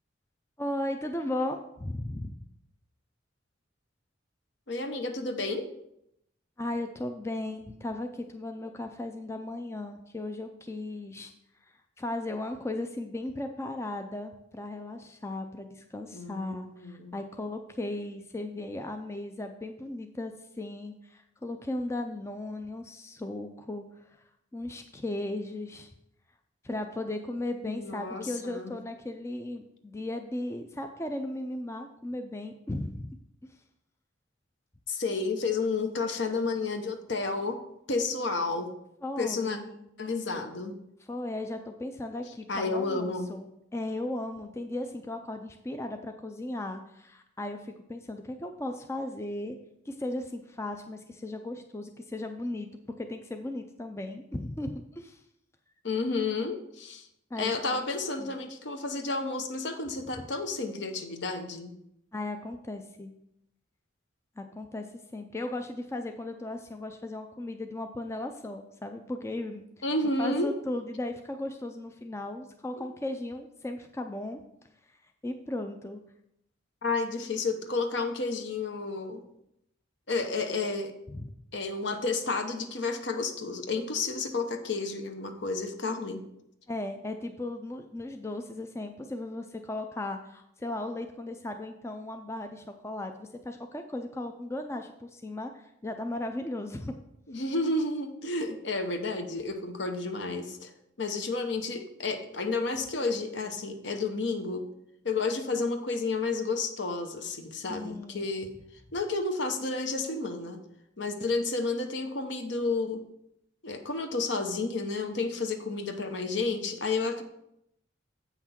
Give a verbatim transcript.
Oi, tudo bom? Oi, amiga, tudo bem? Ah, eu tô bem. Tava aqui tomando meu cafezinho da manhã, que hoje eu quis fazer uma coisa assim bem preparada para relaxar, para descansar. Aí Hum, coloquei, servi a mesa bem bonita assim. Coloquei um Danone, um suco, uns queijos para poder comer bem, sabe? Que hoje eu nossa, tô naquele dia de, sabe, querendo me mimar, comer bem. sei, fez um café da manhã de hotel pessoal, Foi. personalizado. Foi, aí já tô pensando aqui para Ai, o eu almoço. amo. É, eu amo. Tem dia assim que eu acordo inspirada para cozinhar. Aí eu fico pensando, o que é que eu posso fazer que seja assim fácil, mas que seja gostoso, que seja bonito, porque tem que ser bonito também. Uhum. Aí É, eu eu tava tava pensando pensando. também o que que eu vou fazer de almoço, mas sabe quando você tá tão sem criatividade? Aí acontece, acontece sempre. Eu gosto de fazer quando eu tô assim, eu gosto de fazer uma comida de uma panela só, sabe? Porque eu faço Uhum. tudo e daí fica gostoso no final. Se colocar um queijinho, sempre fica bom e pronto. Ai, difícil colocar um queijinho. É, é, é, é um atestado de que vai ficar gostoso. É impossível você colocar queijo em alguma coisa e ficar ruim. É, é tipo no- nos doces, assim, é impossível você colocar, sei lá, o leite condensado ou então uma barra de chocolate. Você faz qualquer coisa e coloca um ganache por cima, já tá maravilhoso. É verdade, eu concordo demais. Mas ultimamente, é, ainda mais que hoje, é assim, é domingo, eu gosto de fazer uma coisinha mais gostosa, assim, sabe? Sim. Porque, não que eu não faço durante a semana, mas durante a semana eu tenho comido, é, como eu tô sozinha, né? Eu não tenho que fazer comida para mais gente, aí eu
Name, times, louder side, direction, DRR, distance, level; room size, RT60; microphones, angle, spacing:
voice 1, 0.6-2.4 6.6-11.3 12.0-20.3 20.6-24.2 24.5-25.9 26.6-33.2 39.0-39.9 41.0-49.6 49.9-52.7 53.0-55.2 57.3-57.6 58.2-58.3 60.1-60.3 62.1-63.1 64.4-64.9 65.1-69.7 70.2-74.4 75.2-76.0 81.1-81.3 86.7-96.9 107.7-108.3, left 1 dB, 15° left, 5 dB, 0.4 m, -36 dB
voice 2, 4.7-5.6 16.1-17.1 27.7-28.7 34.9-37.6 37.9-38.7 39.2-39.6 40.0-40.8 42.5-43.3 55.8-57.1 57.4-61.7 69.8-70.5 76.8-79.2 80.1-80.9 81.5-86.2 97.3-100.7 101.0-104.6 105.0-108.5 108.9-110.6 111.0-113.0 113.6-117.2, left 3 dB, 65° left, 6 dB, 0.9 m, -31 dB
8.1 x 5.9 x 4.3 m, 0.79 s
head